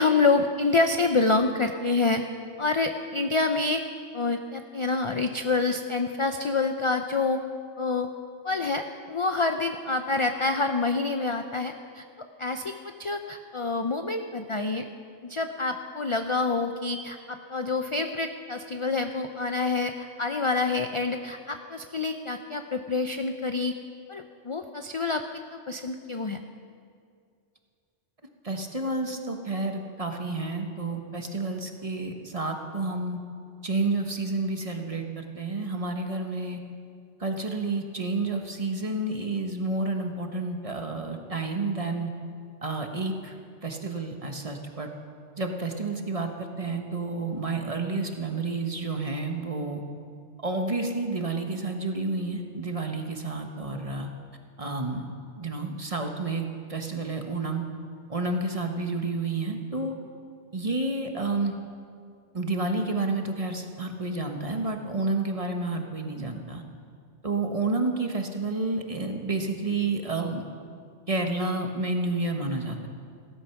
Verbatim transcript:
हम लोग इंडिया से बिलोंग करते हैं और इंडिया में अ, कहते हैं ना रिचुअल्स एंड फेस्टिवल का जो अ, पल है वो हर दिन आता रहता है, हर महीने में आता है। तो ऐसी कुछ मोमेंट बताइए जब आपको लगा हो कि आपका जो फेवरेट फेस्टिवल है वो आना है, आने वाला है, एंड आपने उसके लिए क्या क्या प्रिपरेशन करी और वो फेस्टिवल आपको इतना पसंद क्यों है। फेस्टिवल्स तो ख़ैर काफ़ी हैं, तो फेस्टिवल्स के साथ तो हम चेंज ऑफ सीज़न भी सेलिब्रेट करते हैं। हमारे घर में culturally change of season is more an important a, time then अ, एक फेस्टिवल एज़ सच। बट जब फेस्टिवल्स की बात करते हैं तो माय अर्लीएस्ट मेमोरीज़ जो हैं वो ऑब्वियसली दिवाली के साथ जुड़ी हुई हैं। दिवाली के साथ और अम, यू नो साउथ में एक फेस्टिवल है ओणम, ओणम के साथ भी जुड़ी हुई हैं। तो ये अम, दिवाली के बारे में तो ख़ैर स हर कोई जानता है, बट ओणम के बारे में हर कोई नहीं जानता। तो ओणम की फेस्टिवल अ, बेसिकली अम, केरला में न्यू ईयर माना जाता है।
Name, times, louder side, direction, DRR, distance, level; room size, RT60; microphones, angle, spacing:
voice 1, 0.0-2.2 2.6-3.8 4.1-7.4 7.8-8.1 8.4-12.0 12.4-12.7 13.0-14.9 15.2-23.7 24.1-25.2 25.5-26.4, left 3 dB, 45° left, 6 dB, 0.4 m, -27 dB
voice 2, 28.4-33.2 33.6-36.6 37.2-42.1 42.6-43.3 43.6-44.9 45.4-49.8 50.4-54.1 54.6-55.1 55.4-56.4 56.7-57.6 58.1-60.0 60.5-61.5 62.3-66.6 67.2-70.4 71.1-72.9, right 3 dB, 30° right, 4 dB, 1.2 m, -30 dB
15.5 x 13.5 x 5.9 m, 2.3 s
omnidirectional pair, 1.3 m